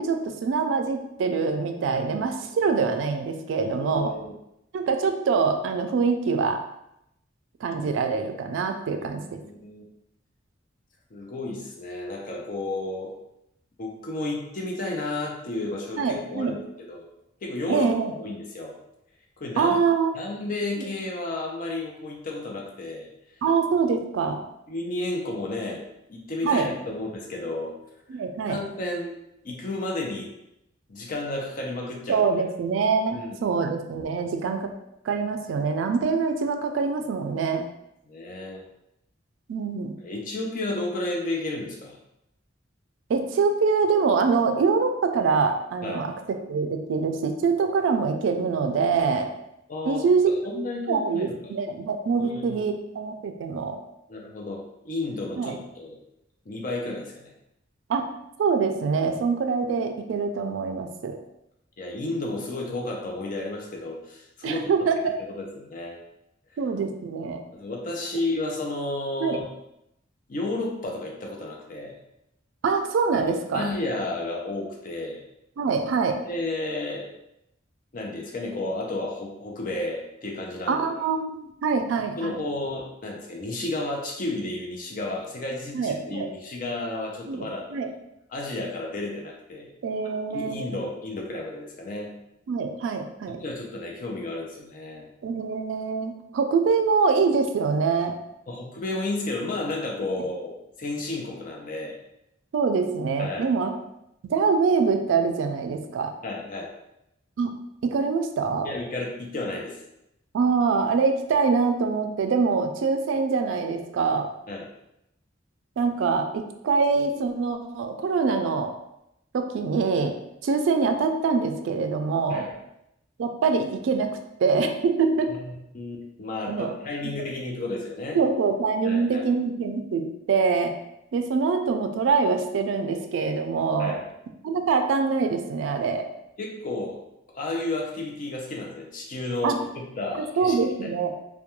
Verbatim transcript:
ちょっと砂混じってるみたいで真っ白ではないんですけれども、なんかちょっとあの雰囲気は感じられるかなっていう感じです。すごいっすね。なんかこう、僕も行ってみたいなっていう場所はい、結構あるんですはい。けど、結構ヨーロッパが多いええ、んですよ。これあ南、あ、南米系はあんまり僕も行ったことなくて、ああ、そうですか。ユニ塩湖もね、行ってみたいなはい、と思うんですけど、はい、いかんはい。せん行くまでに時間がかかりまくっちゃうんで。そうですね。うん。そうですね。時間かかりますよね。南米が一番かかりますもんね。ねうん。え。エチオピアはどのくらいで行けるんですか？エチオピアでも、あの、ヨーロッパからあのはい。アクセスできるし、中東からも行けるので、ああ、そっか、20時間そんなに遠くぐらいないのか。ですね。乗り継うん。ぎ合わせても。なるほど。インドのちょっはい。とにばいくらいですかね。あ、そうですね。そんくらいで行けると思います。いや、インドもすごい遠かった思い出ありますけど、その分稼げってことですよね。そうですね。私はその、はい。ヨーロッパとか行ったことなくて、あ、そうなんですアジか。アが多くて、はい、はい。で、なんていうんですかね、こう、あとは北北米っていう感じなあんで、あ、はい、はい、そのはい。こう、なんですか、西側、地球儀でいう西側、世界地図はい、でいうはい。西側はちょっとまだはい。アジアから出れてなくて、えあイインド、ー、インドくらいまでですかね。はい、はい、はそっちい。はちょっとね、興味があるんですよね。えー、北米もいいですよね。まあ、北米もいいんですけど、まあなんかこう、先進国なんで、そうですね。ではい、も、ザ・ウェーブってあるじゃないですか。はい、はい。あ、行かれましいや、た？行かれ、行ってはないです。ああ、あれ行きたいなと思って、でも抽選じゃないですか。はい、なんか、一回、そのコロナの時に抽選に当たったんですけれどはい。も、やっぱり行けなくって、うん、うん、まあ、とタイミング的にってことですよね。そうそう、タイミはい、ング的はい、に行けなくって、で、その後もトライはしてるんですけれどはい。も、なかなか当たんないですね、あれ。結構、ああいうアクティビティが好きなんですね。地球の作っあ、た景そうですね。色みたいな。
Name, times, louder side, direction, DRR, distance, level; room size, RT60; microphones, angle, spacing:
voice 1, 0.0-4.1 4.7-6.6 7.6-9.4 16.0-16.5 17.7-18.1 19.6-20.2 20.8-20.9 23.4-24.4 26.4-26.7 28.1-28.6 32.1-34.7 35.1-37.6 39.5-39.9 43.1-46.1 46.5-49.3 49.9-53.8 55.4-55.6 57.9-58.1 58.4-61.2 64.4-65.1 66.6-67.4 69.2-69.4 72.6-73.7 75.6-76.2 80.7-82.4 85.7-86.3 87.3-87.9 89.8-90.8 92.5-93.4 95.2-98.1 102.5-103.7 104.3-106.1 107.4-107.5 107.8-108.7 110.3-114.3 115.8-118.7 119.3-120.2 120.4-122.5 123.2-125.3 126.5-126.7 127.0-127.1 128.1-130.7 131.1-134.0 134.4-136.0 139.4-139.6 140.4-141.1, right 5 dB, 80° right, 6 dB, 0.3 m, -24 dB
voice 2, 1.9-2.6 3.6-4.3 9.0-9.1 9.4-9.8 11.1-13.1 13.8-17.0 17.4-17.9 18.1-18.8 19.4-19.8 20.1-23.1 24.7-25.8 26.1-27.7 28.5-29.1 29.4-30.3 30.9-32.2 33.1-33.4 38.1-38.6 40.0-42.0 45.8-46.1 49.7-51.4 52.2-52.6 54.1-56.0 56.5-57.3 59.1-59.2 61.8-64.7 65.2-66.0 67.5-69.4 70.3-72.0 73.1-75.2 76.2-77.1 77.9-80.9 82.2-87.6 88.3-89.7 90.3-92.1 93.3-95.1 98.5-102.0 103.2-103.4 106.2-106.7 108.6-109.8 114.5-114.6 122.3-122.6 125.4-128.2 128.8-129.2 133.8-134.1 136.4-137.0 137.3-140.5 140.8-140.9, left 2 dB, 45° left, -1 dB, 0.5 m, -32 dB
2.2 x 2.2 x 2.9 m, 0.82 s
head